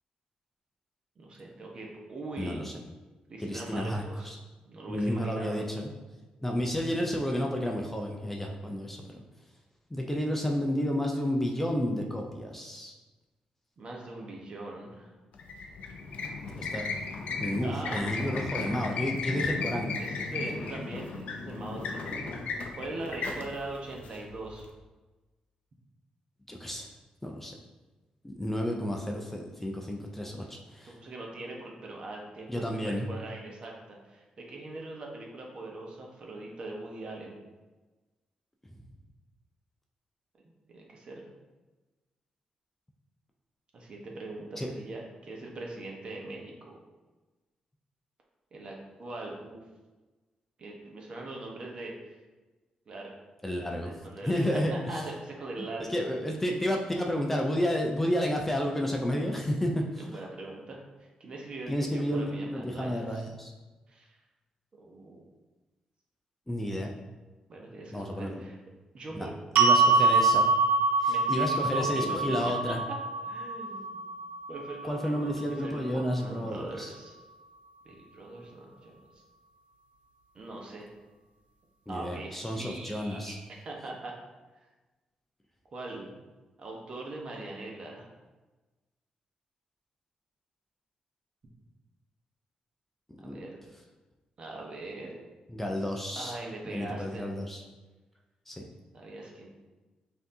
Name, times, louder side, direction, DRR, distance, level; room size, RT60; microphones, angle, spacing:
voice 1, 1.2-2.6 3.3-4.3 4.6-5.6 13.8-15.1 17.6-18.2 20.0-22.3 22.8-24.6 30.3-30.5 30.9-37.4 40.7-41.2 43.7-46.8 48.5-49.6 50.6-52.1 52.9-53.1 53.8-56.0 60.0-63.2 63.9-64.2 64.7-65.2 67.5-68.6 68.9-69.3 71.1-72.4 73.3-74.0 74.5-77.2 77.8-79.2 80.3-80.9 81.9-84.1 85.7-86.1 86.6-88.1 93.2-93.6 94.4-95.2 96.2-97.3 98.9-99.5, right 2 dB, 45° right, -1 dB, 0.9 m, -41 dB
voice 2, 2.4-2.7 3.4-4.4 4.9-5.9 6.4-9.2 9.9-12.9 16.5-16.9 17.4-19.9 26.5-26.9 27.2-27.5 28.2-31.0 32.5-33.1 44.6-44.7 53.4-53.9 54.2-55.0 55.6-60.0 61.7-63.5 66.5-66.9 67.9-68.4 69.1-69.3 69.6-70.4 71.0-72.8 74.8-76.9 81.9-83.4 93.1-93.4 95.5-96.4 96.7-97.6 98.5-98.6, equal, 10° left, 1 dB, 0.4 m, -31 dB
sound 1, 15.3-24.7, left 4 dB, 75° left, 0.5 m, -35 dB
sound 2, 69.6-75.8, right 3 dB, 75° right, 0.4 m, -25 dB
5.6 x 2.7 x 2.7 m, 1.2 s
cardioid pair, 105°, 2 cm